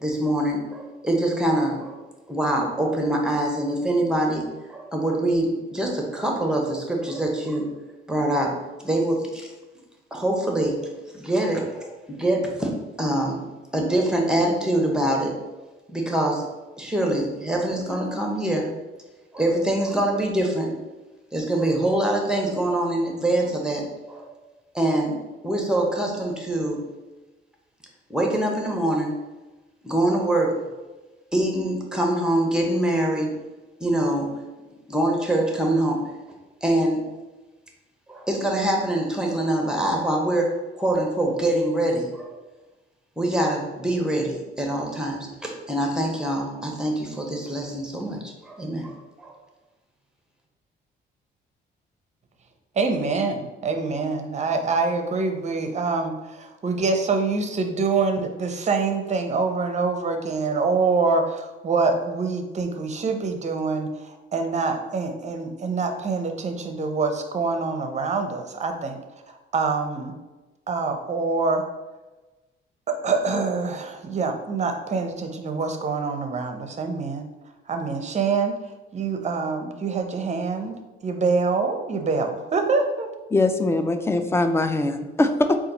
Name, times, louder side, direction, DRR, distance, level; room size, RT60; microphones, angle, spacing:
voice 1, 0.0-2.0 2.3-7.7 8.1-8.5 8.8-9.5 10.1-12.7 13.0-13.4 13.7-15.3 15.9-16.5 16.8-18.7 19.3-20.7 21.3-24.3 24.7-25.2 25.4-26.8 28.1-29.1 29.8-30.5 31.3-33.3 33.8-34.3 34.9-36.0 36.6-37.0 38.1-40.5 40.8-42.3 43.2-49.3, right 1 dB, 5° right, 0 dB, 0.9 m, -24 dB
voice 2, 52.8-69.0 69.3-70.1 70.7-71.6 72.9-77.3 77.7-78.6 78.9-80.7 81.0-83.1, right 4 dB, 35° right, 6 dB, 0.6 m, -25 dB
voice 3, 83.3-85.6, left 2 dB, 15° left, 8 dB, 0.3 m, -22 dB
4.1 x 2.4 x 3.9 m, 1.1 s
cardioid pair, 90°, 20 cm